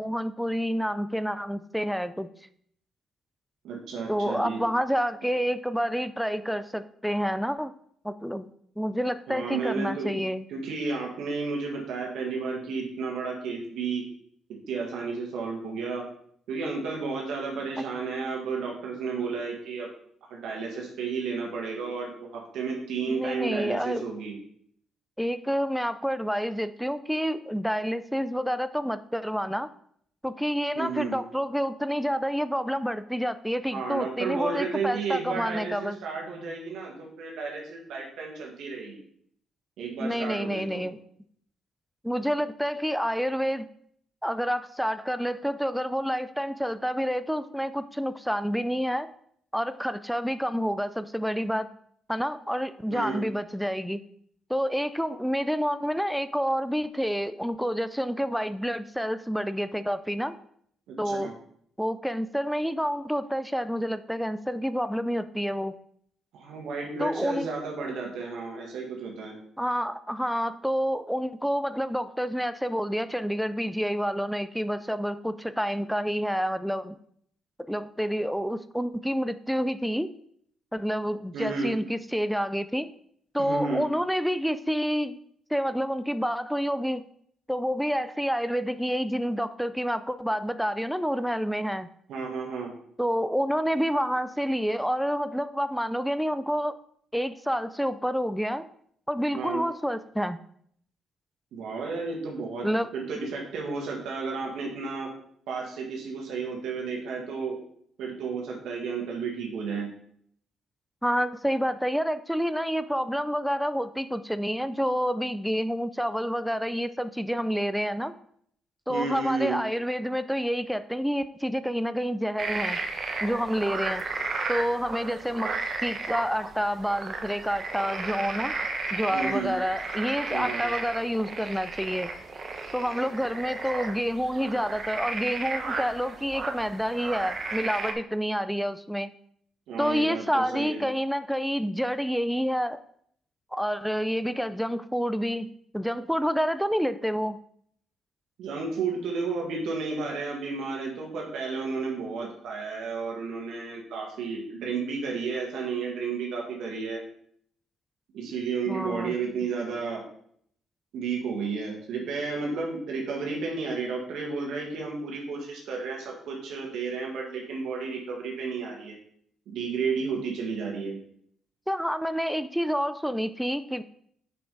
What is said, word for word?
मोहनपुरी नाम के नाम से है कुछ। अच्छा तो अच्छा जी। आप वहां जाके एक बारी ट्राई कर सकते हैं ना, मतलब मुझे लगता है हाँ कि मैंने करना तो, चाहिए। क्योंकि आपने ही मुझे बताया पहली बार कि इतना बड़ा केस भी इतनी आसानी से सॉल्व हो गया, क्योंकि अंकल बहुत ज्यादा परेशान है। अब डॉक्टर्स ने बोला है कि अब डायलिसिस पे ही लेना पड़ेगा, और हफ्ते में तीन नहीं टाइम नहीं यार, डायलिसिस होगी। एक मैं आपको एडवाइस देती हूँ कि डायलिसिस वगैरह तो मत करवाना, क्योंकि ये ना फिर हम्म। डॉक्टरों के उतनी ज्यादा ये प्रॉब्लम बढ़ती जाती है, ठीक हाँ तो होती डॉक्टर नहीं, बोल वो रहे एक थे कि पैसा एक बार कमाने का डायलिसिस बस। स्टार्ट हो जाएगी ना तो फिर डायलिसिस लाइफ टाइम चलती रहेगी, एक बार नहीं स्टार्ट नहीं हो गई नहीं तो। नहीं, मुझे लगता है कि आयुर्वेद अगर आप स्टार्ट कर लेते हो तो अगर वो लाइफ टाइम चलता भी रहे तो उसमें कुछ नुकसान भी नहीं है, और खर्चा भी कम होगा, सबसे बड़ी बात है ना, और जान भी हम्म। बच जाएगी। तो एक मेरे नॉन में ना एक और भी थे, उनको जैसे उनके वाइट ब्लड सेल्स बढ़ गए थे काफी ना, तो अच्छा। वो कैंसर में ही काउंट होता है शायद, मुझे लगता है कैंसर की प्रॉब्लम ही होती है वो। हाँ वाइट तो ब्लड सेल्स उन ज्यादा बढ़ जाते हैं, हाँ ऐसा ही कुछ होता है। हाँ हाँ, तो उनको मतलब डॉक्टर्स ने ऐसे बोल दिया चंडीगढ़ पीजीआई वालों ने कि बस अब कुछ टाइम का ही है, मतलब मतलब तेरी उस उनकी मृत्यु ही थी, मतलब जैसी हम्म उनकी स्टेज आ गई थी। तो हम्म। उन्होंने भी किसी से मतलब उनकी बात हुई होगी, तो वो भी ऐसे ही आयुर्वेदिक यही जिन डॉक्टर की मैं आपको बात बता रही हूँ ना नूरमहल में है, हाँ हाँ हाँ। तो उन्होंने भी वहां से लिए, और मतलब आप मानोगे नहीं, उनको एक साल से ऊपर हो गया है, और बिल्कुल हाँ वो स्वस्थ है। वाह यार, ये तो बहुत मतलब फिर तो इफेक्टिव हो सकता है। अगर आपने इतना पास से किसी को सही होते हुए देखा है तो फिर तो हो सकता है कि अंकल भी ठीक हो जाएं। हाँ सही बात है यार, एक्चुअली ना ये प्रॉब्लम वगैरह होती कुछ नहीं है, जो अभी गेहूं चावल वगैरह ये सब चीजें हम ले रहे हैं ना, तो हम्म हमारे हम्म आयुर्वेद में तो यही कहते हैं कि ये चीजें कहीं ना कहीं जहर हैं जो हम ले रहे हैं। तो हमें जैसे मक्की का आटा, बाजरे का आटा, जौ ना, ज्वार हम्म हम्म, वगैरह ये आटा हाँ वगैरह यूज करना चाहिए। तो हम लोग घर में तो गेहूं ही ज्यादातर, और गेहूं कह लो कि एक मैदा ही है, मिलावट इतनी आ रही है उसमें। हाँ, तो ये ये बात तो सही सारी है। कहीं ना कहीं जड़ यही है। और ये भी क्या, जंक फूड भी, जंक फूड वगैरह तो नहीं लेते वो? जंक फूड तो देखो अभी तो नहीं खा रहे हैं, अब बीमार है तो, पर पहले उन्होंने बहुत खाया है और उन्होंने काफी ड्रिंक भी करी है, ऐसा नहीं है, ड्रिंक भी काफी करी है। इसीलिए उनकी बॉडी हाँ अब इतनी ज्यादा वीक हो गई है। रिपेयर मतलब रिकवरी पे नहीं आ रही। डॉक्टर ये बोल रहे हैं कि हम पूरी कोशिश कर रहे हैं, सब कुछ दे रहे हैं, बट लेकिन बॉडी रिकवरी पे नहीं आ रही है, डिग्रेड ही होती चली जा रही है। अच्छा हाँ, मैंने एक चीज और सुनी थी कि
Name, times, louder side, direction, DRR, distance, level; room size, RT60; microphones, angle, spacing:
voice 1, 0.0-2.3 4.1-7.7 8.0-8.5 8.8-10.4 23.1-24.1 25.2-29.7 30.2-36.0 40.0-41.0 42.0-43.7 44.2-49.1 49.5-51.7 52.1-54.0 54.5-60.4 61.0-61.3 61.8-65.7 67.0-67.5 69.6-77.0 77.7-80.1 80.7-82.9 83.3-85.2 85.5-87.0 87.5-91.9 93.0-96.8 97.1-98.7 99.1-100.4 102.6-102.9 111.0-118.1 118.9-122.8 123.2-124.0 124.5-125.5 125.8-128.5 128.9-132.1 132.7-139.1 139.8-142.8 143.5-147.4 158.7-159.1 171.7-173.8, equal, ahead, 12 dB, 0.3 m, -28 dB
voice 2, 3.6-4.6 9.3-10.1 10.5-14.0 14.7-16.0 16.5-19.9 20.3-24.4 30.7-31.1 33.7-39.0 39.8-40.9 52.9-53.2 60.9-61.3 66.3-69.3 81.3-81.7 83.4-83.8 92.1-92.7 99.3-99.6 101.5-102.7 102.9-105.1 105.5-107.5 108.0-109.9 118.9-119.6 129.1-129.5 130.3-130.6 139.7-140.8 148.4-157.0 158.1-160.0 160.9-169.0 169.5-171.0, right 4 dB, 80° right, -1 dB, 1.5 m, -32 dB
sound 1, 122.4-137.9, right 3 dB, 45° right, 0.9 m, -34 dB
6.2 x 5.8 x 3.8 m, 0.65 s
cardioid pair, 90°, 0 cm